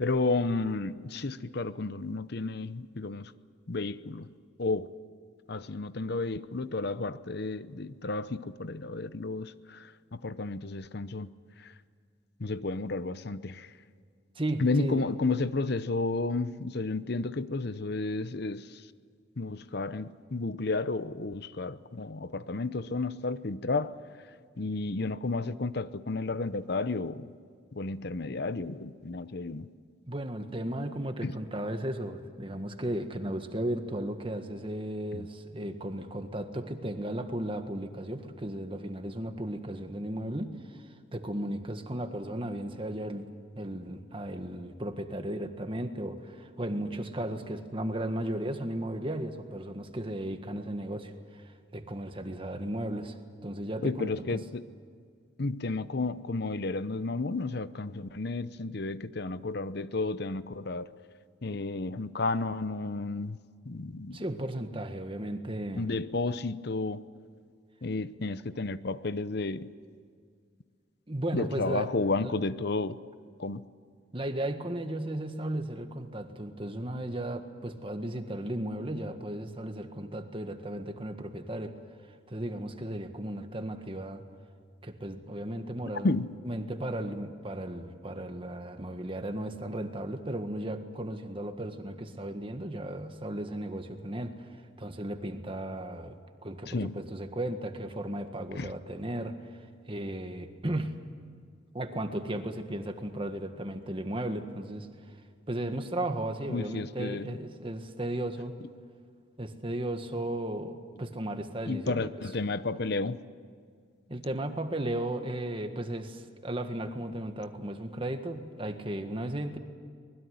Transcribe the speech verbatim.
Pero mm, sí es que, claro, cuando uno no tiene, digamos, vehículo o así uno tenga vehículo, toda la parte de, de tráfico para ir a ver los apartamentos es cansón. No se puede demorar bastante. Sí, Ven, y sí, cómo, cómo ese proceso, o sea, yo entiendo que el proceso es, es buscar en googlear o, o buscar como apartamentos, zonas, tal, filtrar, y, y uno cómo hace el contacto con el arrendatario o el intermediario, no sé, uno. bueno, el tema, como te contaba, es eso. Digamos que, que en la búsqueda virtual lo que haces es, eh, con el contacto que tenga la, pu- la publicación, porque es- al final es una publicación de un inmueble, te comunicas con la persona, bien sea ya el, el, a el propietario directamente o, o en muchos casos, que es la gran mayoría, son inmobiliarias o personas que se dedican a ese negocio de comercializar inmuebles. Entonces ya te Uy, pero es que contactas. este, un tema como, como mobiliario no es mamón, o sea, cansón en el sentido de que te van a cobrar de todo, te van a cobrar eh, un canon, un, Sí, un porcentaje, un obviamente. depósito, eh, tienes que tener papeles de, de Bueno, pues la, trabajo, bancos, de todo, como. la idea ahí con ellos es establecer el contacto. Entonces, una vez ya pues puedas visitar el inmueble, ya puedes establecer contacto directamente con el propietario. Entonces, digamos que sería como una alternativa que pues obviamente moralmente para el, para el, para la inmobiliaria no es tan rentable, pero uno ya conociendo a la persona que está vendiendo ya establece negocio con él. Entonces le pinta con qué Sí, presupuesto se cuenta, qué forma de pago se va a tener. eh, a cuánto tiempo se piensa comprar directamente el inmueble. Entonces, pues hemos trabajado así, y si es que, obviamente es, es tedioso, es tedioso pues tomar esta y decisión, para pero el pues tema de papeleo, el tema de papeleo, eh, pues es a la final, como te contaba, como es un crédito, hay que una vez identificar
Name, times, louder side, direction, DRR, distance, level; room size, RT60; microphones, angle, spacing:
voice 1, 0.0-3.3 3.7-4.3 4.6-4.9 5.5-11.3 11.6-11.7 12.4-13.7 14.6-18.9 19.4-24.0 24.6-27.3 27.7-29.7 31.2-31.4 35.1-35.3 53.8-54.6 55.4-60.9 61.4-63.4 63.6-64.2 65.7-67.0 67.8-69.7 71.3-73.0 73.4-73.6 86.0-86.3 96.7-96.9 98.6-98.7 106.5-107.4 111.7-113.2, left 3 dB, 55° left, 14 dB, 0.8 m, -32 dB
voice 2, 14.4-15.1 30.1-43.3 43.6-54.4 64.1-65.9 71.1-71.9 72.2-72.3 74.1-81.7 82.1-84.2 84.8-86.1 86.5-101.0 101.7-104.9 105.5-108.5 109.4-112.1 114.1-119.6, right 1 dB, 25° right, 7 dB, 1.6 m, -35 dB
24.5 x 20.5 x 9.5 m, 2.1 s
head